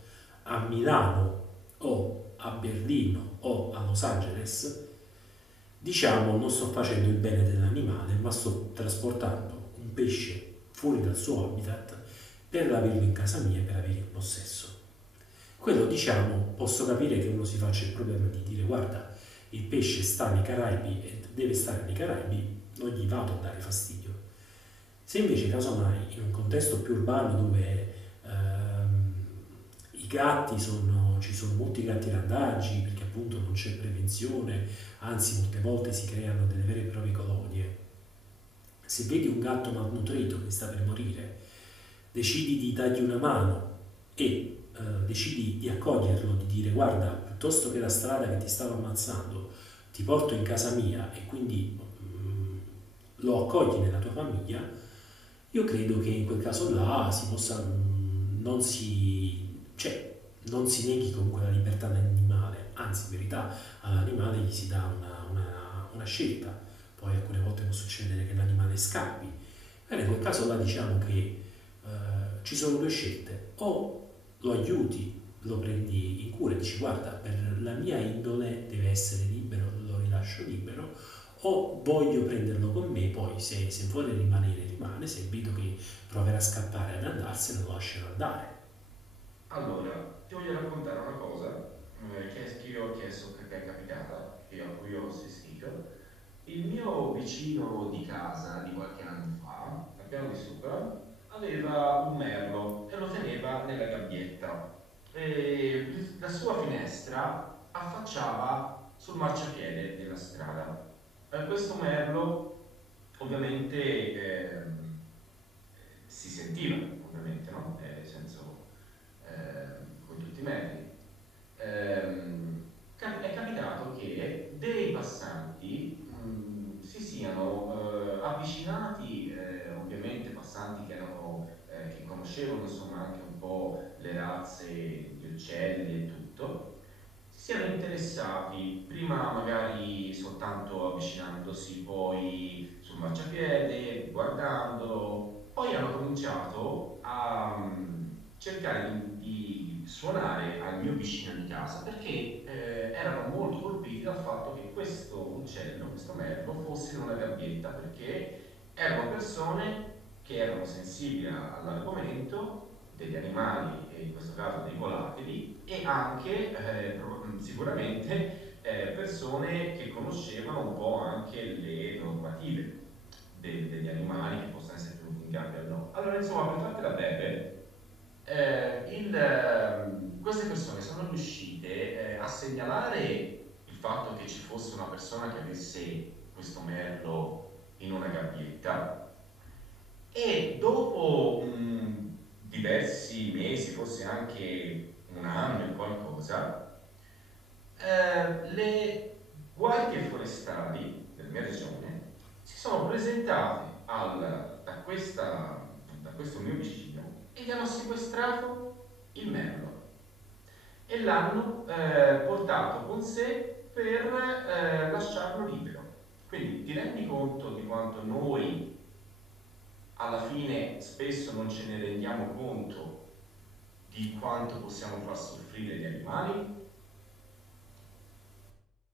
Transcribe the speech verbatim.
a Milano o a Berlino o a Los Angeles, diciamo non sto facendo il bene dell'animale, ma sto trasportando un pesce fuori dal suo habitat per averlo in casa mia e per avere il possesso. Quello, diciamo, posso capire che uno si faccia il problema di dire guarda, il pesce sta nei Caraibi e deve stare nei Caraibi, non gli vado a dare fastidio. Se invece casomai in un contesto più urbano dove ehm, i gatti sono, ci sono molti gatti randaggi perché appunto non c'è prevenzione, anzi molte volte si creano delle vere e proprie colonie, se vedi un gatto malnutrito che sta per morire, decidi di dargli una mano e Uh, decidi di accoglierlo, di dire guarda, piuttosto che la strada che ti stava ammazzando ti porto in casa mia e quindi um, lo accogli nella tua famiglia, io credo che in quel caso là si possa um, non si cioè non si neghi comunque la libertà dell'animale, anzi in verità all'animale gli si dà una, una, una scelta. Poi alcune volte può succedere che l'animale scappi, e in quel caso là diciamo che uh, ci sono due scelte: o lo aiuti, lo prendi in cura e dici guarda, per la mia indole deve essere libero, lo rilascio libero, o voglio prenderlo con me, poi se, se vuole rimanere rimane, se vedo che proverà a scappare ad andarsene lo lascerò andare. Allora, ti voglio raccontare una cosa eh, che io ho chiesto che ti è capitata e a cui ho assistito. Il mio vicino di casa di qualche anno fa, al piano di sopra, aveva un merlo e lo teneva nella gabbietta e la sua finestra affacciava sul marciapiede della strada. E questo merlo ovviamente eh, si sentiva, ovviamente, no? Eh, nel senso, eh, con tutti i metri. Eh, è capitato che dei passanti mh, si siano eh, avvicinati, eh, ovviamente passanti che erano eh, che conoscevano insomma anche un po' le razze di uccelli e tutto, si siano interessati prima magari soltanto avvicinandosi, poi sul marciapiede, guardando, poi hanno cominciato a um, cercare di, di suonare al mio vicino di casa perché eh, erano molto colpiti dal fatto che questo uccello, questo merlo, fosse in una gabbietta, perché erano persone che erano sensibili all'argomento degli animali, e in questo caso dei volatili, e anche eh, sicuramente eh, persone che conoscevano un po' anche le normative de degli animali che possono essere tenuti in gabbia o no. Allora, insomma, per fartela breve, eh, il, eh, queste persone sono riuscite eh, a segnalare il fatto che ci fosse una persona che avesse questo merlo in una gabbietta, e dopo mh, diversi mesi, forse anche un anno e qualcosa, eh, le guardie forestali della mia regione si sono presentate al, da, questa, da questo mio vicino e gli hanno sequestrato il merlo e l'hanno eh, portato con sé per eh, lasciarlo libero. Quindi ti rendi conto di quanto noi alla fine spesso non ce ne rendiamo conto di quanto possiamo far soffrire gli animali?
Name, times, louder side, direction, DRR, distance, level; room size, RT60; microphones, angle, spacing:
voice 1, 0.5-1.3 1.8-2.1 2.4-4.7 5.8-10.4 10.8-11.8 12.1-12.2 12.5-14.7 15.6-19.0 19.5-22.4 22.8-24.1 25.1-27.8 28.2-29.2 29.9-37.7 38.9-41.3 42.1-43.6 44.2-44.4 44.7-51.7 52.0-52.6 53.2-54.7 55.5-60.0 60.4-66.5 67.0-69.3 69.9-71.3 71.8-73.9 74.4-75.1 75.4-88.5, equal, 25° left, -2 dB, 4.9 m, -30 dB
voice 2, 89.5-91.6 91.9-96.1 96.5-101.0 101.3-104.7 105.1-108.7 109.0-110.8 111.3-112.4 113.2-115.0 115.8-118.6 119.2-120.9 121.6-122.6 123.0-131.4 131.7-136.6 137.3-145.2 145.6-159.8 160.2-162.6 162.9-172.7 173.3-177.4 178.3-183.3 183.7-186.0 186.3-187.3 187.8-189.0 190.1-192.1 192.4-194.8 195.1-196.6 197.8-199.0 199.3-202.0 202.5-208.6 209.1-209.8 210.5-213.4 213.7-215.8 216.3-218.6 220.0-222.9 223.8-226.5, right 3 dB, 90° right, -1 dB, 5.5 m, -34 dB
14.5 x 7.2 x 5.7 m, 0.79 s
cardioid pair, 90°, 0 cm